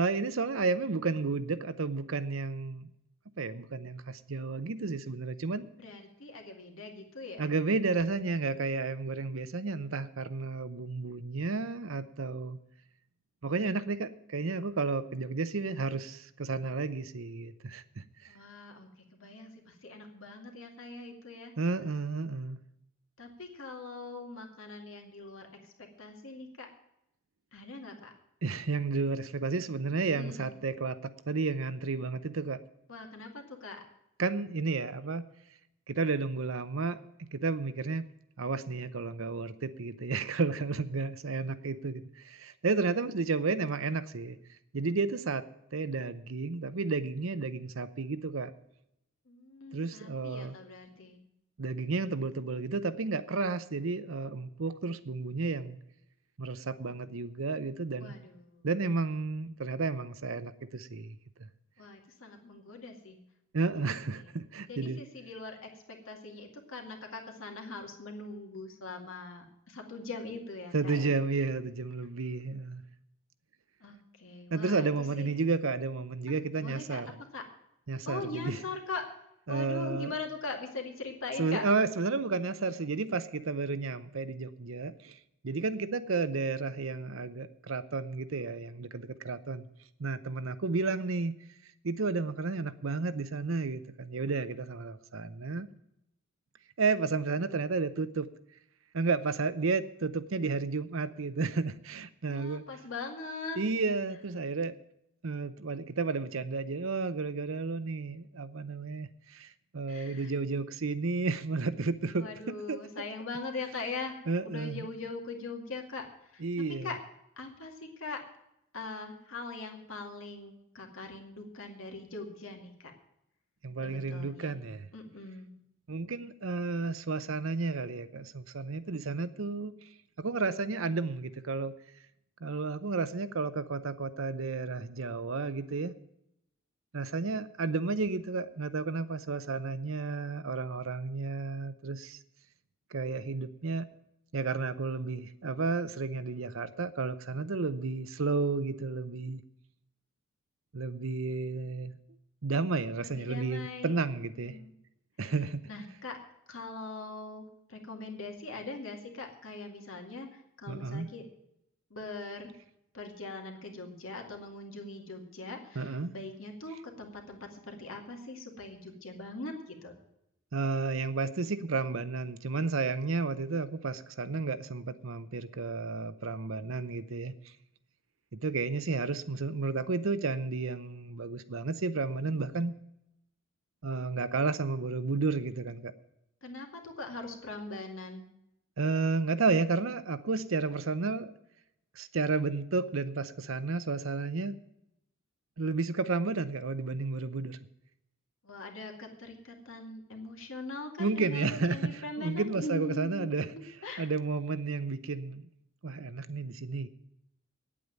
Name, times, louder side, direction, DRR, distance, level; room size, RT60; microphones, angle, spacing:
voice 1, 0.0-2.9 3.4-5.7 7.4-12.6 13.4-18.0 21.6-22.6 28.4-32.6 34.2-35.3 35.9-38.1 38.4-44.4 44.7-45.4 45.7-48.5 49.7-50.6 51.6-55.8 56.4-58.1 58.6-61.2 63.5-65.0 70.7-72.8 74.5-77.1 77.9-78.6 79.5-80.2 81.4-85.2 85.4-89.7 90.0-91.3 91.8-95.7 96.8-98.3 98.9-102.6 103.6-104.8 105.2-112.8 114.3-114.9 116.4-116.9 123.6-124.9 125.9-129.7 130.2-131.7 132.4-135.9 136.9-142.2 142.9-143.9 144.3-149.4 150.7-152.0 152.4-154.6 155.2-155.6 160.7-161.1 165.8-166.1 170.5-177.3 178.3-182.8 183.8-185.9 188.8-191.3 192.0-194.6 195.6-197.6 201.0-203.5 204.0-205.5 205.8-206.9, right 4 dB, 85° right, 14 dB, 0.7 m, -32 dB
voice 2, 5.8-7.5 18.3-21.5 23.2-25.5 26.0-26.7 27.5-28.1 30.1-30.6 32.9-33.8 49.3-51.2 58.0-58.7 61.8-63.2 64.2-64.3 64.7-71.1 73.8-74.9 75.2-75.3 76.6-77.0 77.3-77.4 78.1-79.0 79.5-81.6 102.2-103.6 109.9-110.3 112.2-114.1 114.4-116.1 116.3-116.4 116.8-117.0 117.4-118.2 118.7-122.9 123.8-124.6 124.9-125.5 153.0-154.0 154.4-154.7 155.7-156.2 156.5-161.2 161.9-162.5 162.9-169.9 186.4-188.3 198.4-204.1, left 3 dB, 90° left, 3 dB, 2.3 m, -41 dB
9.5 x 8.5 x 9.0 m, 0.80 s
head